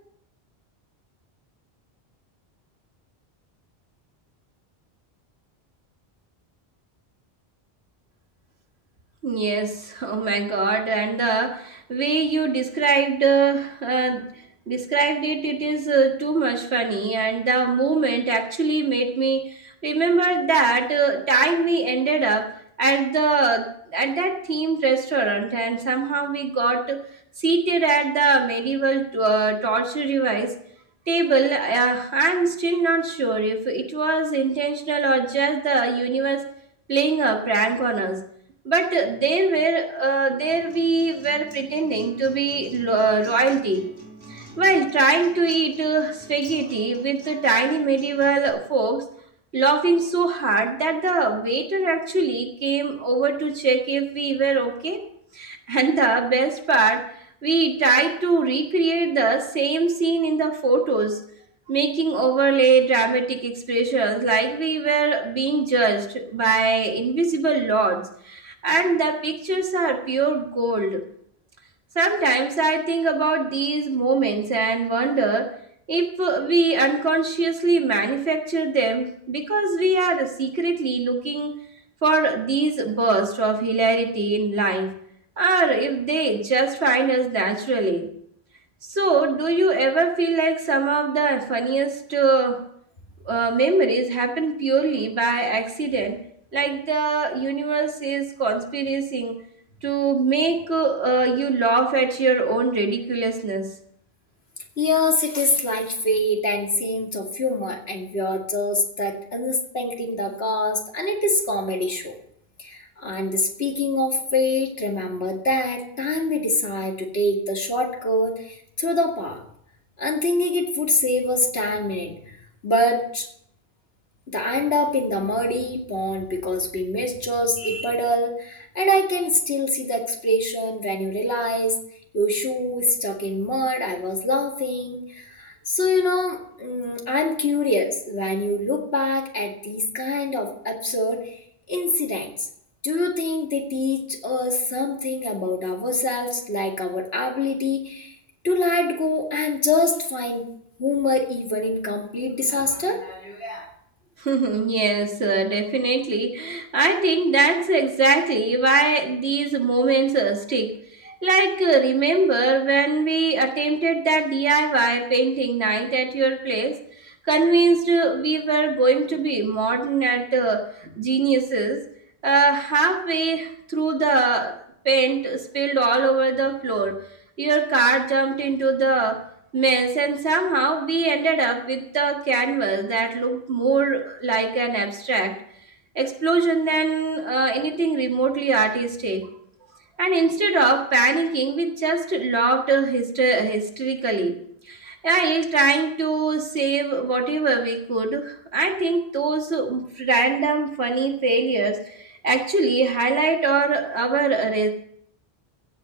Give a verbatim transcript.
Yes, oh my God, and the way you described uh, uh, described it, it is uh, too much funny, and the moment actually made me remember that uh, time we ended up at the at that themed restaurant, and somehow we got seated at the medieval uh, torture device table. Uh, I'm still not sure if it was intentional or just the universe playing a prank on us, but there were uh, there we were pretending to be lo- royalty while trying to eat uh, spaghetti with the tiny medieval folks, laughing so hard that the waiter actually came over to check if we were okay. And the best part, we tried to recreate the same scene in the photos, making overlay dramatic expressions like we were being judged by invisible lords. And the pictures are pure gold. Sometimes I think about these moments and wonder if we unconsciously manufacture them because we are secretly looking for these bursts of hilarity in life, or if they just find us naturally. So, do you ever feel like some of the funniest uh, uh, memories happen purely by accident, like the universe is conspiring to make uh, uh, you laugh at your own ridiculousness? Yes, it is like fate and sense of humor, and we are just that unsuspecting the cast, and it is comedy show. And speaking of fate, remember that time we decided to take the shortcut through the park and thinking it would save us ten minutes. But they end up in the muddy pond because we misjudged a puddle, and I can still see the expression when you realize your shoe is stuck in mud. I was laughing. So, you know, mm, I'm curious when you look back at these kind of absurd incidents. Do you think they teach us something about ourselves, like our ability to let go and just find humor even in complete disaster? Yes, uh, definitely. I think that's exactly why these moments uh, stick. Like, uh, remember when we attempted that D I Y painting night at your place, convinced uh, we were going to be modern at uh, geniuses. Uh, halfway through, the paint spilled all over the floor. Your car jumped into the mess, and somehow we ended up with a canvas that looked more like an abstract explosion than uh, anything remotely artistic. And instead of panicking, we just laughed hyster- hysterically, while trying to save whatever we could. I think those random funny failures actually highlight our, our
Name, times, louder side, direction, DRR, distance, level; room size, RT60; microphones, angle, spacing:
voice 1, 9.2-14.3 14.7-22.5 22.8-27.0 27.4-30.5 31.1-36.4 36.9-38.2 38.7-43.8 44.3-49.0 49.5-55.0 55.3-57.1 57.4-61.2 61.7-71.0 72.0-75.5 75.9-81.5 82.0-84.9 85.4-88.1 88.9-92.6 93.3-96.2 96.5-99.4 99.8-103.7 154.2-166.8 167.0-171.8 172.2-174.5 174.9-177.0 177.4-179.2 179.5-185.3 186.0-189.3 190.0-194.4 194.7-204.7, right 4 dB, 85° right, 3 dB, 1.9 m, -22 dB
Acoustic guitar, 40.5-48.5, right 1 dB, 15° right, 3.3 m, -44 dB
voice 2, 104.8-112.1 112.6-119.4 120.0-122.1 122.6-123.3 124.3-131.8 132.1-141.3 141.7-142.3 142.8-148.1 148.4-150.4 150.8-153.7, left 1 dB, 75° left, 2 dB, 2.5 m, -24 dB
15.5 x 5.6 x 7.8 m, 0.68 s
omnidirectional pair, 1.1 m